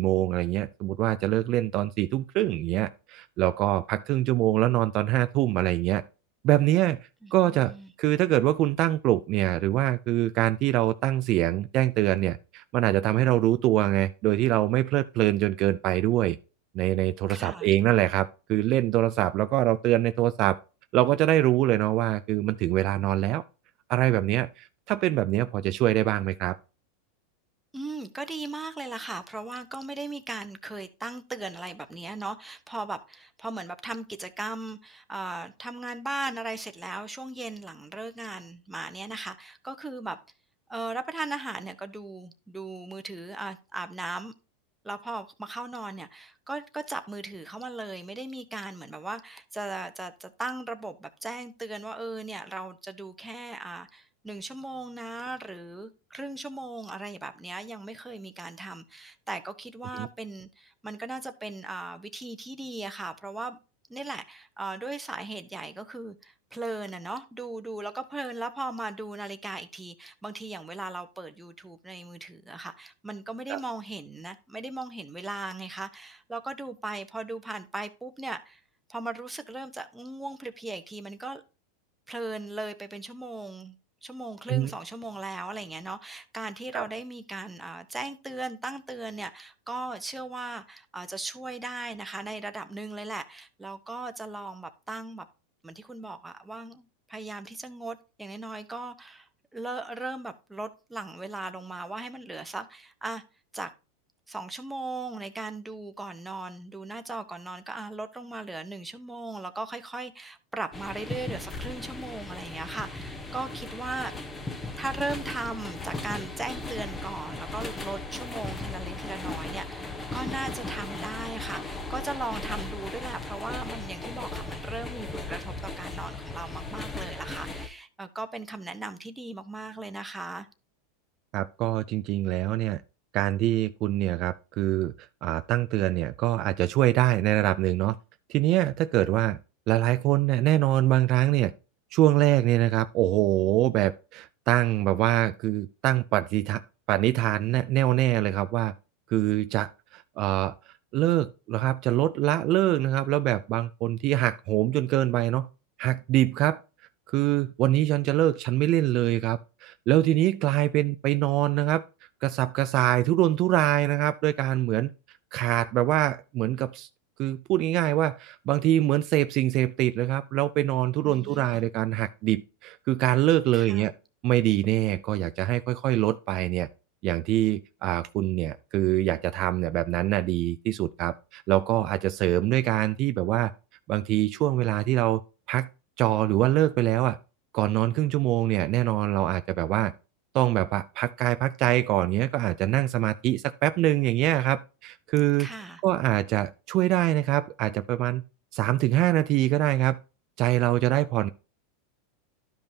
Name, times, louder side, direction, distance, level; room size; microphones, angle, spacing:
voice 1, 0.0-6.0 6.4-7.0 7.3-16.4 16.7-20.6 20.9-23.4 23.9-26.5 59.9-60.1 73.5-73.6 84.5-84.7 86.7-86.8 131.3-132.8 133.1-134.9 135.2-137.9 138.3-139.4 139.7-141.5 141.9-146.6 146.9-148.7 149.1-150.5 150.9-155.5 155.8-156.6 157.1-161.8 162.2-164.9 165.3-166.9 167.2-173.9 174.2-176.7 177.0-183.5 183.9-185.2 185.5-185.7 186.0-187.2 187.5-189.9 190.3-195.5 195.8-198.2 198.5-200.0 200.4-201.3, right 14 dB, 45° right, 0.4 m, -24 dB
voice 2, 7.2-7.9 17.3-17.7 27.7-40.2 40.7-44.3 44.8-63.6 63.9-78.6 78.9-81.4 82.1-83.8 84.0-95.2 95.6-103.2 103.5-103.7 104.3-114.1 114.8-130.5 171.0-171.7 173.5-173.9 195.4-195.8, right 2 dB, 5° right, 1.0 m, -37 dB
sound 1, 110.7-127.7, left 2 dB, 15° left, 1.1 m, -37 dB
12.0 x 5.3 x 2.8 m
supercardioid pair, 130°, 0 cm